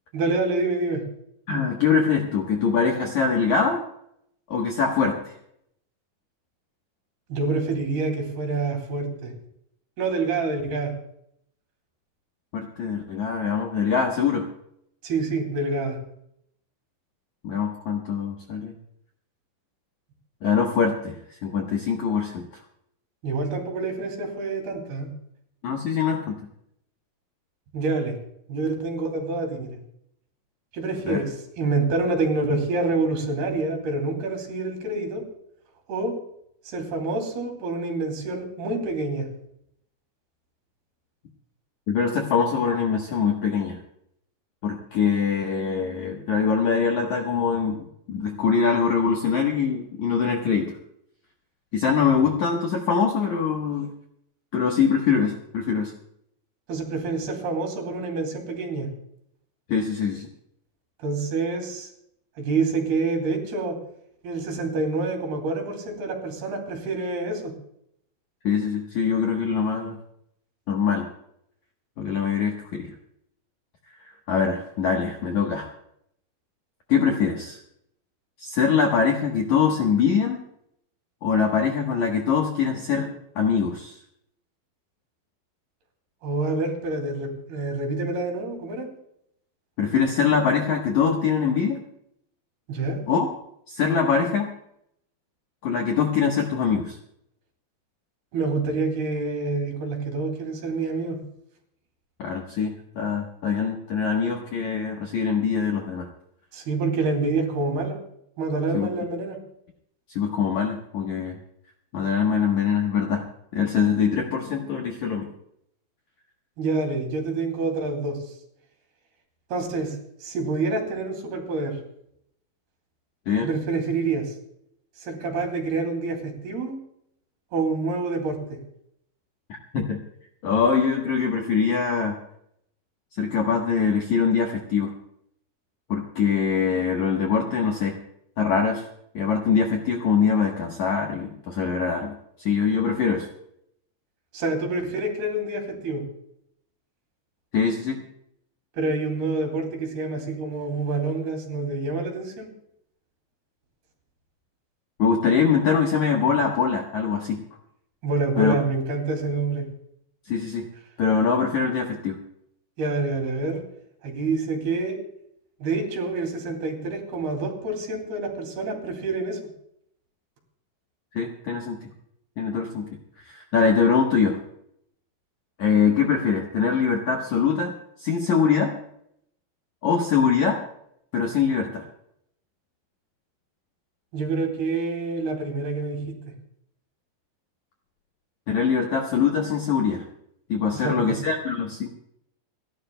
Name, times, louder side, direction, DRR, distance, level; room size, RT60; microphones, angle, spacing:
voice 1, 0.1-1.0 7.3-9.3 10.0-10.9 15.0-16.0 23.2-25.1 27.7-28.2 28.5-29.8 30.7-35.2 35.9-36.2 36.7-39.3 56.7-58.9 61.0-61.9 62.4-63.8 64.2-67.6 86.2-88.9 92.7-93.0 98.3-101.2 106.5-108.0 108.4-109.4 116.6-118.2 119.5-121.8 123.4-124.3 125.0-126.8 127.5-128.6 144.3-146.0 148.7-152.5 158.0-159.7 162.8-163.6 164.0-165.0 165.6-169.4 184.1-186.2 190.7-191.2, right 3 dB, 65° right, 3 dB, 4.4 m, -27 dB
voice 2, 1.5-3.8 4.5-5.3 12.5-14.5 17.4-18.7 20.4-22.5 25.6-26.4 31.1-31.2 41.9-43.8 44.6-50.8 51.7-53.9 54.5-55.9 59.7-60.3 68.4-70.0 70.7-71.1 72.0-73.0 74.3-75.7 76.9-77.6 78.4-80.4 81.2-84.0 89.8-91.8 93.1-93.3 93.7-94.5 95.6-97.0 102.2-106.1 108.7-108.9 110.1-111.4 111.9-113.3 113.5-115.3 123.3-123.5 129.7-130.0 130.4-132.2 133.2-135.0 135.9-138.0 138.4-138.9 139.1-143.3 147.5-148.0 155.0-157.4 158.4-158.5 160.3-160.6 161.0-162.2 171.1-171.8 172.4-172.9 173.2-174.4 175.6-178.8 179.8-180.6 181.1-181.9 188.5-190.0 190.5-191.9, left 6 dB, 65° left, 1 dB, 1.9 m, -23 dB
29.5 x 11.5 x 2.2 m, 0.73 s
omnidirectional pair, 5.1 m